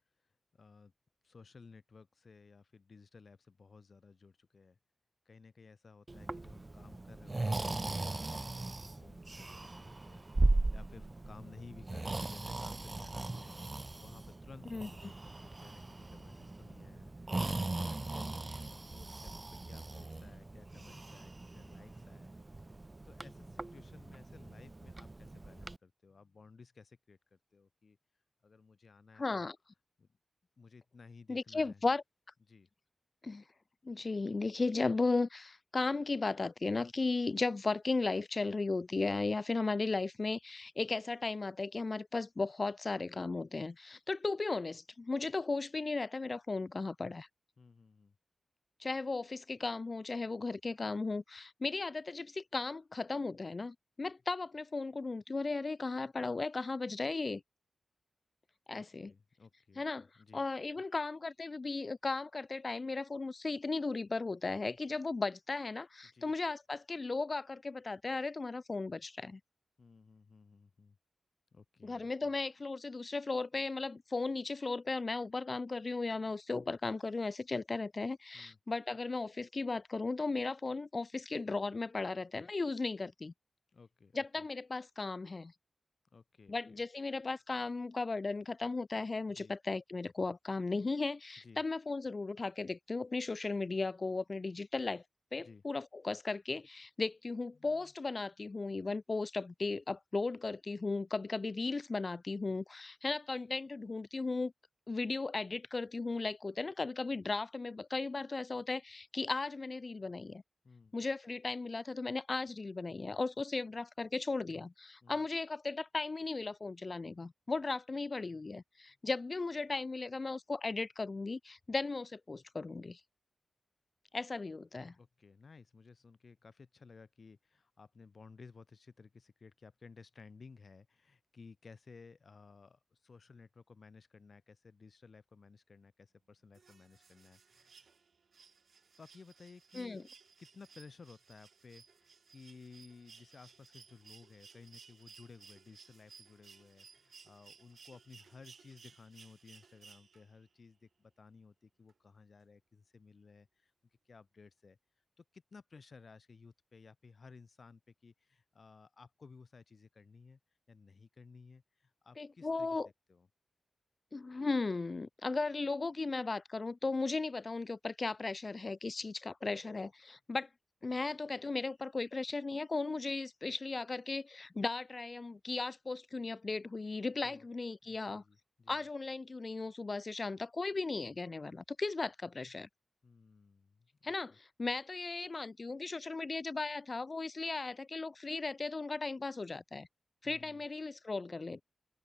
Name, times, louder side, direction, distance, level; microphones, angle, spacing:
voice 1, 0.5-0.9 1.2-4.8 5.3-10.3 10.7-13.6 14.0-22.3 23.0-28.0 28.4-29.5 30.0-30.1 30.6-31.8 32.5-32.7 47.6-48.2 58.7-60.4 66.1-66.3 69.8-71.0 71.5-72.3 78.3-78.6 83.7-84.4 86.1-86.8 89.3-89.5 91.4-91.6 95.4-95.6 97.6-97.9 110.6-111.0 115.0-115.2 125.0-138.0 139.0-140.0 140.4-153.7 154.1-154.8 155.2-160.4 160.7-162.8 163.1-163.3 177.2-177.5 177.8-178.8 183.0-183.9 190.2-190.6, left 4 dB, 60° left, 2.2 m, -57 dB
Breathing, 6.1-25.8, right 2 dB, 30° right, 0.5 m, -38 dB
voice 2, 29.1-29.6 31.3-32.0 33.2-33.4 33.8-47.3 48.8-57.4 58.7-59.1 59.8-60.1 60.3-69.4 71.8-83.3 84.1-85.5 86.5-95.0 95.3-104.5 104.9-110.4 110.9-123.0 124.1-124.9 139.7-140.0 162.2-162.9 164.1-170.5 170.8-178.2 178.7-182.7 184.0-189.9 190.2-191.6, left 3 dB, 45° left, 0.5 m, -36 dB
sound 1, 136.5-150.5 151.9-152.0, right 5 dB, 80° right, 7.7 m, -59 dB
wide cardioid pair, 80°, 0 cm